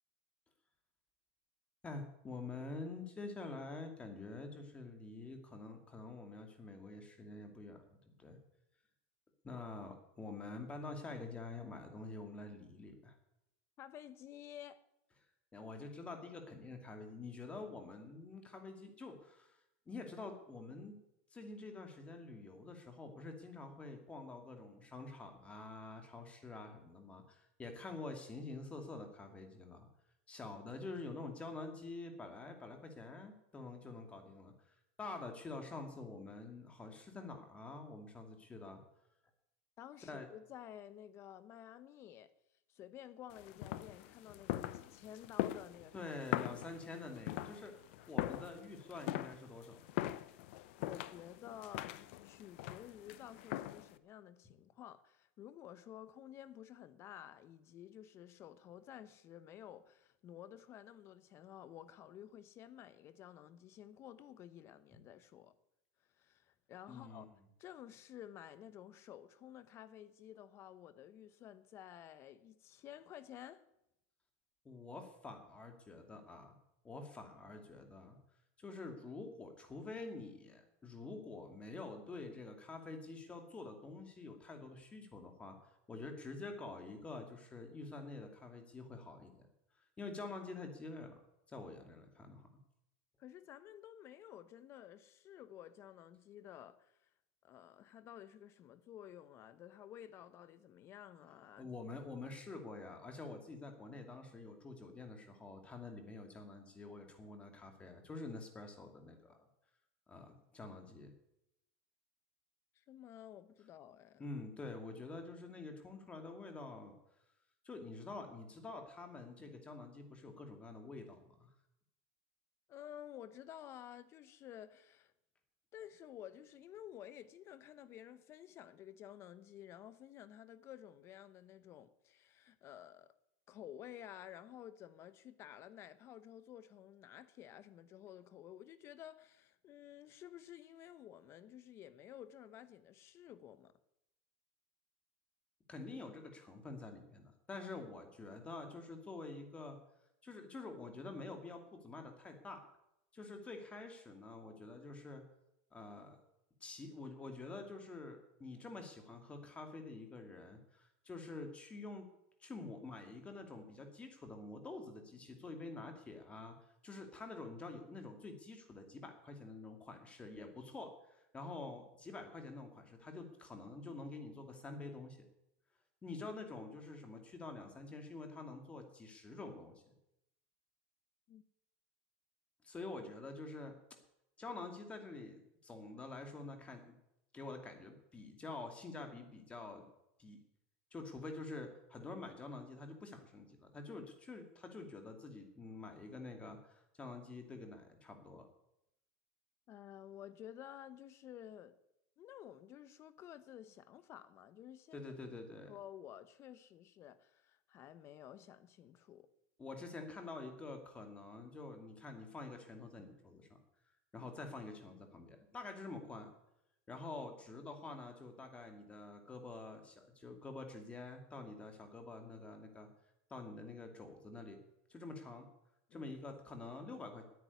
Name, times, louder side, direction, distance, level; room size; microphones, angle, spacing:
voice 1, 1.8-8.4 9.4-13.2 15.5-19.6 19.9-21.0 21.3-29.9 30.3-38.8 40.0-40.3 45.9-47.7 48.1-49.9 66.9-67.3 74.6-76.6 76.8-78.2 78.6-85.6 85.9-89.5 89.8-91.1 91.5-92.5 101.6-109.4 110.1-111.1 114.2-117.0 117.6-121.5 145.7-149.8 150.2-152.6 153.1-155.2 155.7-156.2 156.6-162.1 162.4-166.6 166.8-175.3 176.0-179.9 182.6-183.7 184.4-187.0 187.3-189.9 190.2-190.4 190.9-198.5 204.9-205.7 209.6-213.5 214.1-216.3 216.9-222.9 223.3-224.6 224.9-225.5 225.9-227.2, left 3 dB, 20° left, 2.6 m, -48 dB
voice 2, 13.8-14.8 39.8-42.3 42.7-46.1 50.5-65.6 66.2-67.3 67.6-73.6 93.2-96.9 97.4-101.7 112.8-114.3 122.7-125.1 125.7-133.1 133.5-143.7 181.3-181.4 199.7-201.8 202.2-205.1 205.7-209.3 225.9-226.1, left 11 dB, 40° left, 0.9 m, -53 dB
sound 1, 43.3-54.0, left 15 dB, 70° left, 0.6 m, -42 dB
9.7 x 9.5 x 9.6 m
supercardioid pair, 125°, 7 cm